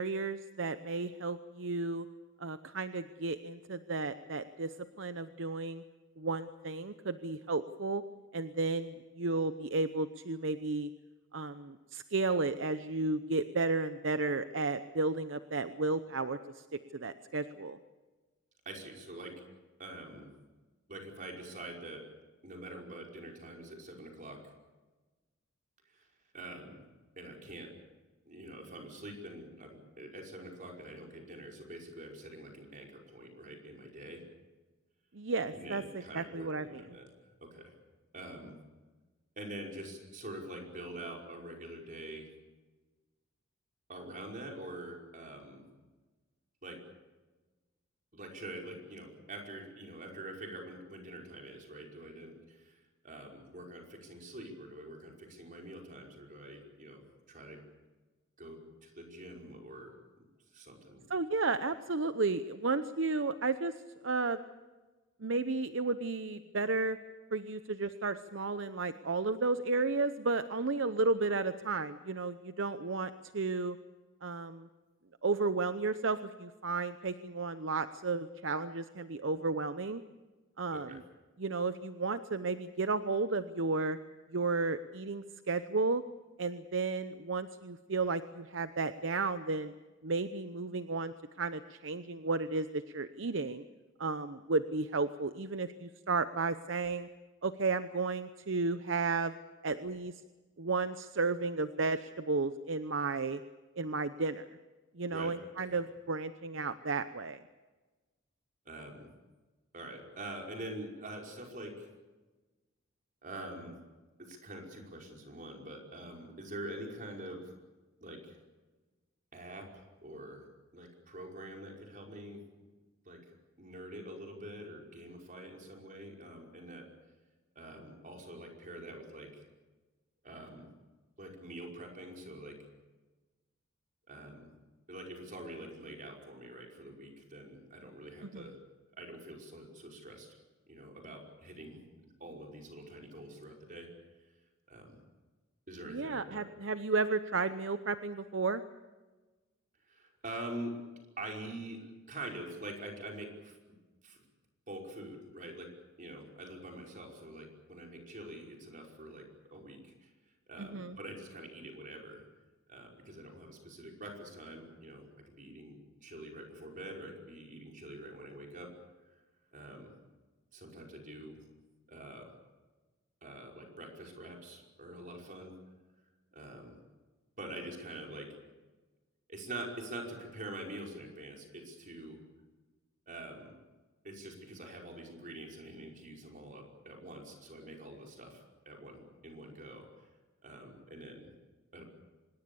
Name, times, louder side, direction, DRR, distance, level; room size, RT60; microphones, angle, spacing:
voice 1, 0.0-2.1 2.4-5.8 6.2-8.0 8.3-10.9 11.3-16.6 16.9-17.8 35.1-35.8 36.1-36.8 61.1-63.7 64.0-64.4 65.2-67.0 67.3-73.8 74.2-74.7 75.2-80.0 80.6-81.0 81.4-84.0 84.3-86.0 86.4-89.7 90.0-93.6 94.0-97.1 97.4-99.3 99.6-100.2 100.6-103.4 103.8-104.4 104.9-107.4 138.2-138.5 145.9-148.6 160.6-161.0, right 3 dB, 65° right, 11 dB, 0.8 m, -33 dB
voice 2, 18.7-19.4 19.8-20.3 20.9-22.0 22.4-24.5 25.9-26.0 26.3-26.8 27.2-27.7 28.3-34.2 35.5-37.1 37.4-37.7 38.1-38.6 39.4-42.3 43.9-45.7 46.6-46.8 48.1-57.0 57.3-57.6 58.4-60.0 60.5-61.0 80.7-81.0 105.1-105.3 105.6-105.8 108.7-109.1 109.7-111.9 113.2-113.8 114.2-117.5 118.0-118.4 119.3-122.4 123.1-123.2 123.6-126.8 127.6-129.5 130.2-130.7 131.2-132.6 134.1-134.5 134.9-138.6 139.0-140.4 140.7-143.9 144.2-144.3 144.7-145.0 145.7-146.4 149.9-150.8 151.2-153.8 154.0-154.2 154.7-155.7 156.0-160.1 160.5-162.2 162.7-168.7 169.1-169.2 169.5-169.9 170.5-171.4 171.9-172.3 173.2-175.6 176.3-176.8 177.4-178.3 179.3-182.2 183.1-183.5 184.0-190.1 190.4-191.3 191.7-191.8, right 1 dB, 40° right, 1 dB, 5.4 m, -46 dB
26.0 x 20.5 x 7.1 m, 1.2 s
head